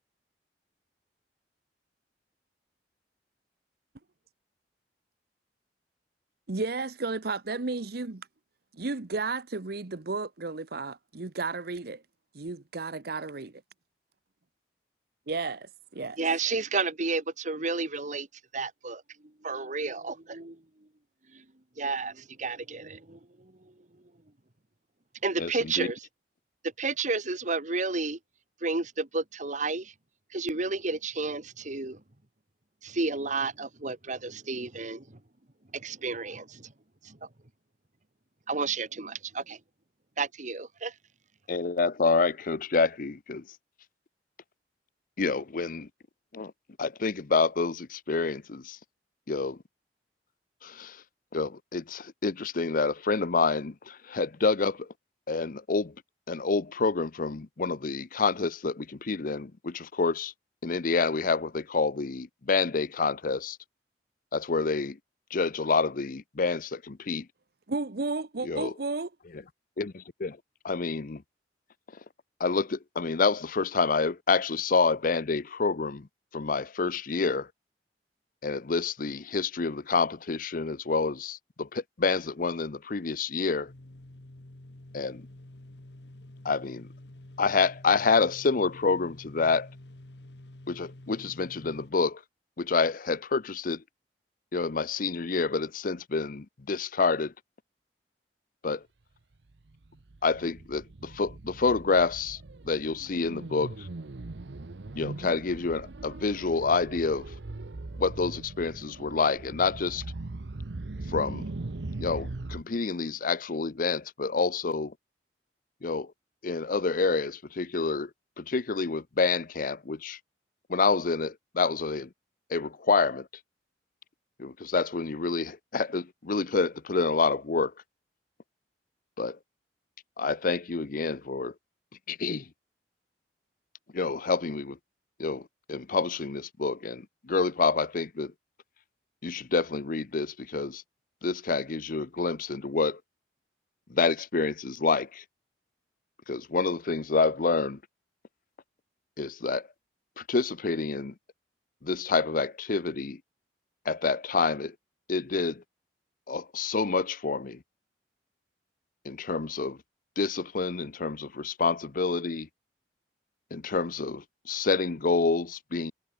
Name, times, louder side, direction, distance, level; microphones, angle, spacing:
voice 1, 6.5-8.2 8.7-12.0 12.3-13.5 15.3-16.2 67.7-69.1, right 3 dB, 60° right, 1.0 m, -33 dB
voice 2, 16.2-18.3 18.5-19.0 19.4-20.6 21.3-21.4 21.8-23.5 25.2-26.0 26.6-28.2 28.6-29.9 30.3-32.0 32.8-35.0 35.7-36.7 37.0-37.2 38.5-39.6 40.2-40.9, right 3 dB, 45° right, 1.8 m, -31 dB
voice 3, 25.4-25.9 41.5-43.4 45.2-45.9 46.3-46.5 46.8-48.8 49.3-49.6 50.6-51.0 51.3-54.9 55.3-55.9 56.3-60.3 60.6-63.6 64.3-65.0 65.3-67.3 68.4-68.7 69.8-70.4 70.6-71.2 72.4-76.1 76.3-77.5 78.4-83.7 84.9-85.3 86.4-86.9 87.4-89.7 90.7-92.2 92.6-93.8 94.5-97.3 98.6-98.8 100.2-102.4 102.6-103.9 104.9-107.3 108.0-110.0 111.1-111.5 112.0-114.9 115.8-116.1 116.4-118.1 118.4-120.2 120.7-122.1 122.5-123.3 124.4-127.7 129.2-129.4 130.2-131.5 132.1-132.5 133.9-134.8 135.2-138.3 139.2-140.8 141.2-143.0 143.9-145.2 146.3-147.8 149.2-149.7 150.2-151.1 151.8-153.2 153.8-154.7 155.1-155.6 156.3-157.6 159.0-159.8 160.2-162.5 163.5-165.9, left 4 dB, 50° left, 0.7 m, -28 dB
sound 1, 83.7-91.9, left 1 dB, 75° left, 1.7 m, -49 dB
sound 2, 99.5-112.6, right 2 dB, 85° right, 0.9 m, -40 dB
head